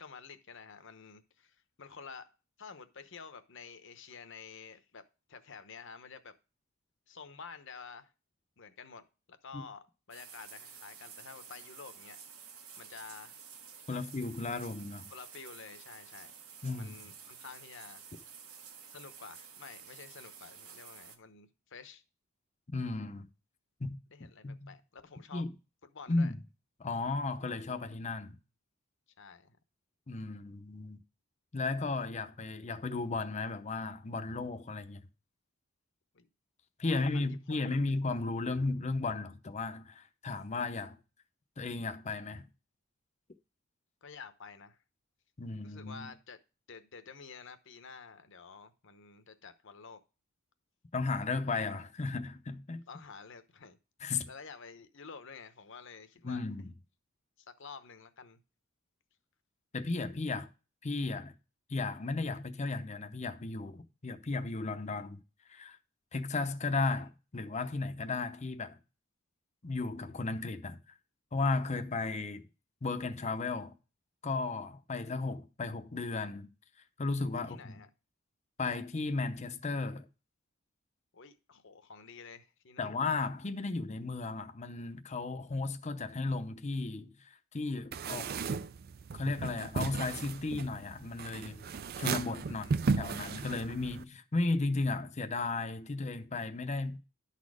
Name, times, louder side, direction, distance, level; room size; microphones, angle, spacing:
voice 1, 0.0-2.3 2.6-6.3 7.1-8.1 8.6-12.2 12.8-13.3 15.1-16.3 16.7-18.0 18.9-22.0 24.1-25.5 25.9-26.3 29.2-29.6 36.1-36.3 36.9-38.0 44.0-44.8 45.6-46.4 46.7-50.0 52.9-53.8 54.3-56.7 57.4-58.4 66.9-67.0 77.4-77.9 81.1-82.9 92.5-92.7, left 5 dB, 60° left, 0.9 m, -50 dB
sound 1, 10.1-21.2, right 7 dB, 90° right, 1.5 m, -51 dB
voice 2, 13.9-15.1 16.6-17.0 22.7-23.3 23.8-24.0 24.4-24.7 25.3-25.5 26.1-26.4 26.8-28.4 30.1-31.0 31.5-35.0 36.8-40.9 41.6-42.5 45.4-46.1 50.9-52.8 54.0-54.3 56.2-56.7 59.7-60.5 60.8-61.3 61.7-65.2 65.5-65.8 66.1-68.8 69.6-70.8 71.3-72.4 72.8-73.7 74.2-76.5 77.0-77.8 78.6-80.1 82.8-87.1 87.5-88.4 89.1-91.7 92.0-92.7 93.0-97.0, left 3 dB, 30° left, 0.7 m, -35 dB
sound 2, 87.9-94.0, right 5 dB, 45° right, 0.4 m, -35 dB
11.5 x 4.2 x 4.8 m
head